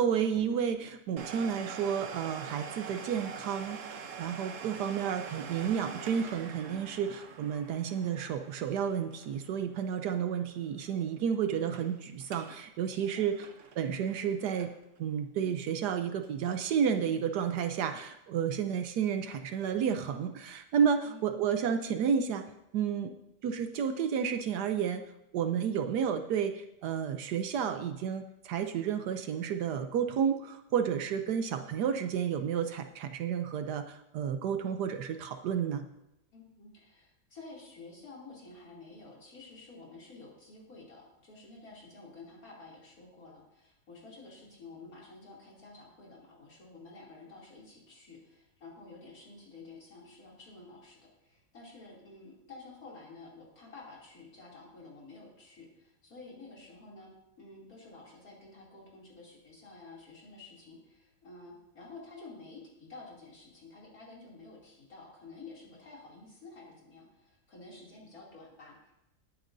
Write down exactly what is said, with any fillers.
作为一位母亲来说，呃，孩子的健康，然后各方面肯营养均衡，肯定是我们担心的首首要问题。所以碰到这样的问题，心里一定会觉得很沮丧，尤其是本身是在嗯对学校一个比较信任的一个状态下，呃，现在信任产生了裂痕。那么我我想请问一下，嗯，就是就这件事情而言，我们有没有对呃学校已经采取任何形式的沟通，或者是跟小朋友之间有没有产产生任何的呃沟通或者是讨论呢？嗯哼，在学校目前还没有，其实是我们是有机会的。就是那段时间，我跟他爸爸也说过了，我说这个事情我们马上就要开家长会了嘛，我说我们两个人到时候一起去，然后有点生气的，有点像是要质问老师的。但是，嗯，但是后来呢，我他爸爸去家长会了，我没有去，所以那个时候呢，嗯，都是老师在跟他沟通这个学校呀、学生的事情，嗯，然后他就没提到这件事情，他压根就没有提到，可能也是不太好意思还是怎么样，可能时间比较短吧。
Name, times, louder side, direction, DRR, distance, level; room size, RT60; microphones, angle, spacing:
voice 1, 0.0-13.4 13.8-14.7 15.0-22.4 22.7-23.1 23.4-25.0 25.3-35.9, right 7 dB, 75° right, 7 dB, 1.2 m, -31 dB
Domestic sounds home sounds, 1.2-10.6 10.9-11.0 11.5-11.9 12.2-12.6 12.9-15.0 15.5-15.6 16.2-16.3, right 6 dB, 55° right, 1.1 m, -45 dB
voice 2, 12.9-13.2 21.0-21.3 36.3-57.1 57.4-68.9, left 3 dB, 55° left, -4 dB, 3.3 m, -51 dB
19.0 x 9.2 x 2.6 m, 0.86 s
omnidirectional pair, 1.8 m